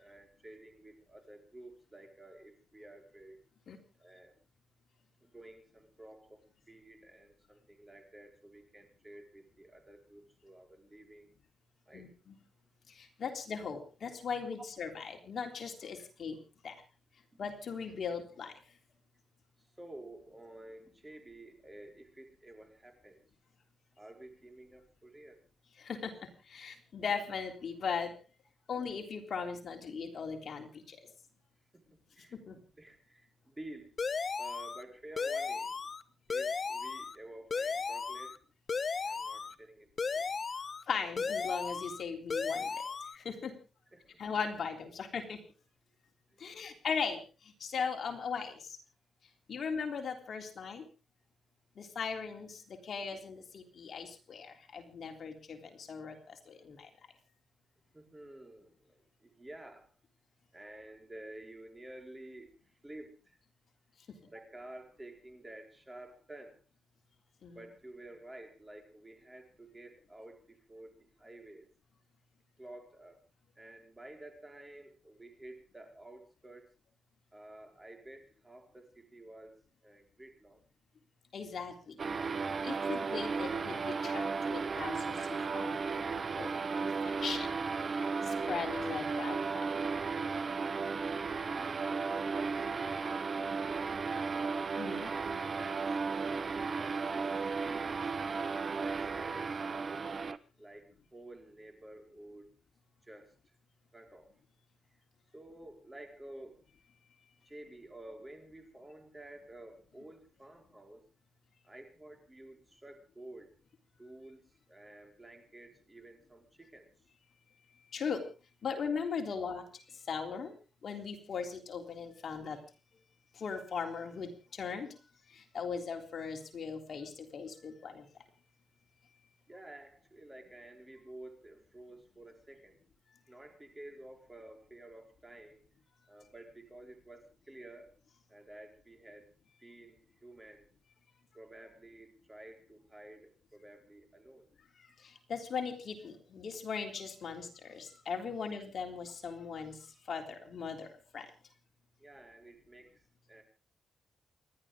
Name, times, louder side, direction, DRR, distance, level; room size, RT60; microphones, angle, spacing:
voice 1, 0.0-3.4 4.0-4.3 5.2-6.4 6.7-11.3 11.9-12.1 14.6-14.7 17.3-17.4 19.8-23.2 24.0-25.4 31.7-32.3 32.8-33.9 34.4-35.7 36.3-38.4 39.0-39.9 40.1-40.3 43.9-44.2 46.3-46.8 57.9-59.9 60.5-63.4 64.3-66.6 67.5-71.7 72.6-73.2 73.6-76.7 77.3-80.6 91.3-94.4 95.2-98.0 98.5-100.3 100.6-102.5 103.0-103.3 103.9-104.3 104.9-105.0 105.3-106.6 107.5-111.0 111.6-113.6 114.0-116.9 129.5-132.8 133.3-135.6 136.1-138.0 138.3-139.3 139.6-140.7 141.3-144.5 152.0-153.4, right 1 dB, 15° right, 3 dB, 4.7 m, -52 dB
voice 2, 11.9-12.4 12.9-16.4 16.6-16.8 17.4-18.5 25.8-28.1 28.7-31.1 32.3-32.6 40.9-43.5 44.2-45.4 46.4-48.8 49.5-50.8 51.8-56.9 64.1-64.2 67.4-67.6 81.3-82.0 82.6-87.5 87.9-88.0 88.2-89.9 94.7-95.1 98.4-98.5 117.9-118.3 118.6-120.5 120.8-122.6 123.3-124.9 125.3-128.1 144.8-151.3, left 6 dB, 55° left, 3 dB, 3.5 m, -39 dB
sound 1, 34.0-34.8 35.2-36.0 36.3-37.1 37.5-38.4 38.7-39.5 40.0-40.8 41.2-42.0 42.3-43.1, left 5 dB, 40° left, 0.9 m, -35 dB
sound 2, 82.0-100.4, right 4 dB, 40° right, 1.0 m, -35 dB
29.0 x 12.0 x 3.7 m, 0.35 s
cardioid pair, 115°, 0 cm